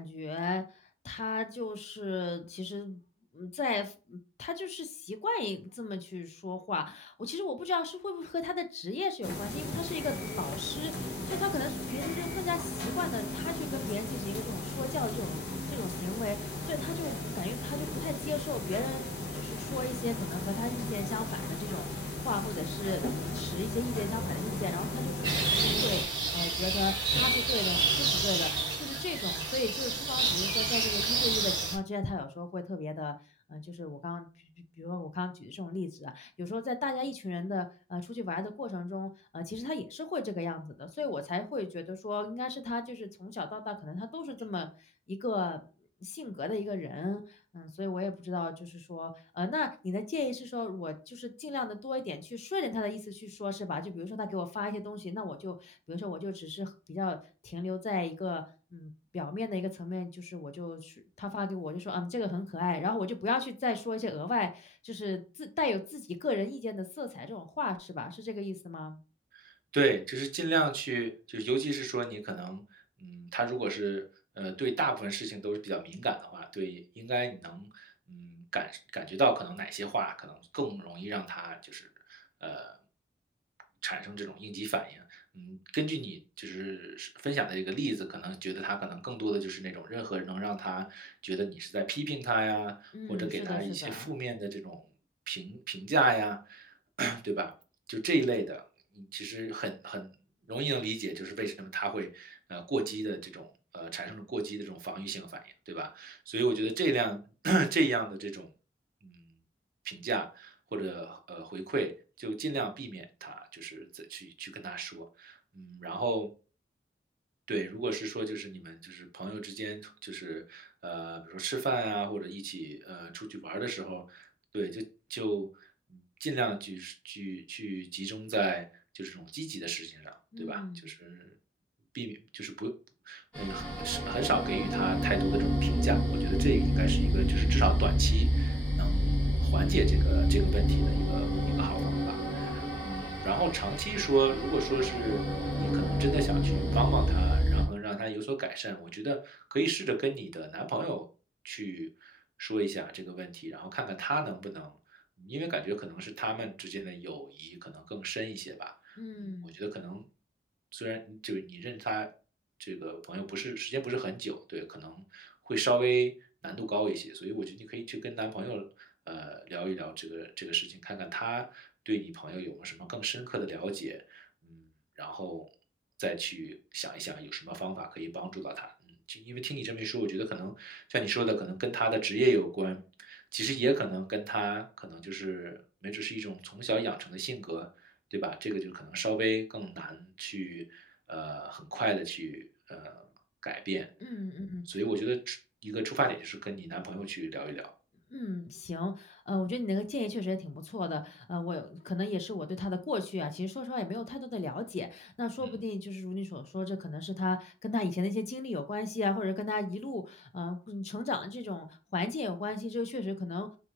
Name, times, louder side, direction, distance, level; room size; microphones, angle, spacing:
voice 1, 0.0-3.0 3.3-15.4 15.7-19.0 19.3-33.1 33.5-34.5 34.8-44.7 45.1-45.6 46.0-57.2 57.4-58.4 58.7-69.0 92.9-94.1 130.3-130.9 159.0-159.5 194.0-194.8 198.1-211.7 211.9-213.5, left 3 dB, 40° left, 0.3 m, -35 dB
sound 1, 9.2-26.0, left 1 dB, 70° left, 0.7 m, -36 dB
sound 2, 25.2-31.8, right 3 dB, 25° right, 1.2 m, -29 dB
voice 2, 69.3-74.0 74.4-81.8 82.1-82.8 83.8-94.8 95.3-97.5 97.9-98.6 98.9-100.1 100.5-107.2 107.4-108.5 109.0-109.4 109.8-111.9 112.2-116.3 117.5-124.3 124.5-124.8 125.1-128.6 128.9-131.3 131.9-132.7 133.1-145.2 145.6-151.0 151.4-160.0 160.7-162.1 162.6-166.1 166.4-174.6 175.0-175.5 176.0-187.7 188.1-193.0 193.4-193.9 194.4-195.4 195.6-197.6 205.4-205.5, right 3 dB, 50° right, 0.5 m, -34 dB
sound 3, 133.3-147.6, equal, 5° left, 1.0 m, -28 dB
3.5 x 2.9 x 2.4 m
head